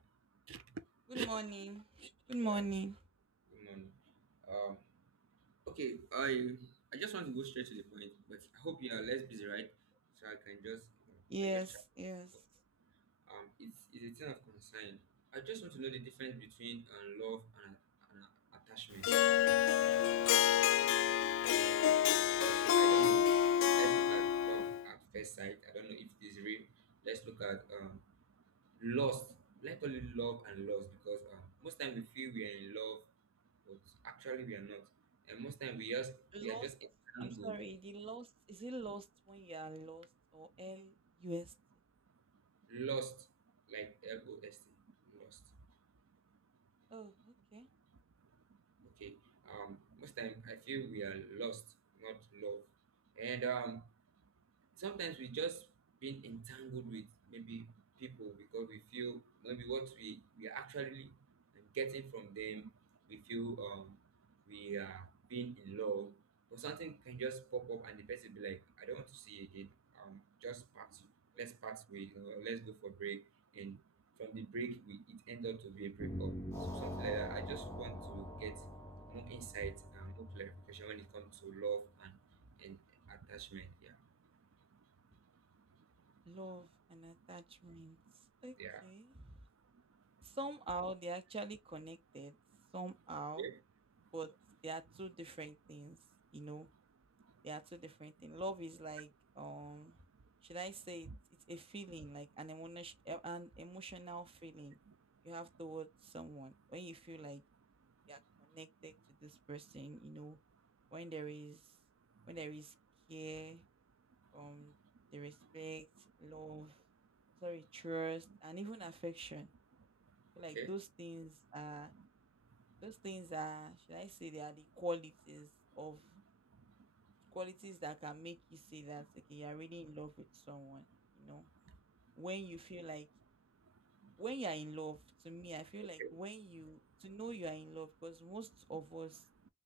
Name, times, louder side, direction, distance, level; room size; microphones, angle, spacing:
voice 1, 1.1-3.0 11.3-12.3 36.3-36.7 37.2-41.5 46.9-47.7 79.6-79.7 86.2-88.0 88.4-88.6 88.8-89.4 90.2-92.4 92.7-93.5 94.1-94.3 94.6-96.0 96.3-96.7 97.4-100.0 100.4-101.1 101.5-104.8 105.2-107.4 108.1-108.2 108.5-108.9 109.2-110.4 110.9-111.6 112.3-112.7 113.1-113.6 114.3-114.7 115.1-115.9 116.2-116.8 117.4-119.5 120.4-121.9 122.8-125.5 125.8-126.0 127.3-130.9 131.1-131.5 132.2-133.1 134.2-139.2, right 2 dB, 30° right, 0.7 m, -45 dB
voice 2, 3.5-3.9 4.5-4.8 5.7-9.7 10.2-10.8 11.4-11.5 13.3-15.0 15.3-17.8 18.1-18.3 18.7-19.1 19.4-19.6 21.5-21.8 22.4-23.3 23.8-26.7 27.0-28.0 28.8-33.1 33.7-33.8 34.0-34.9 35.3-36.8 37.1-37.6 42.7-43.2 43.7-44.6 45.1-45.4 49.0-49.2 49.5-51.6 52.0-52.7 53.2-53.8 54.8-55.7 56.0-57.7 58.0-61.1 61.6-62.7 63.1-64.0 64.5-66.1 66.5-69.7 70.0-71.0 71.4-73.2 73.5-73.8 74.2-76.4 76.7-78.6 79.1-82.2 82.6-82.8 83.1-84.0 88.6-88.9 93.4-93.6 104.9-105.0 120.5-120.7 134.0-134.1 136.0-136.2, right 6 dB, 90° right, 0.5 m, -43 dB
Harp, 19.0-24.8, left 9 dB, 65° left, 0.3 m, -29 dB
sound 1, 76.0-81.2, left 1 dB, 15° left, 1.1 m, -45 dB
6.1 x 2.7 x 2.6 m
head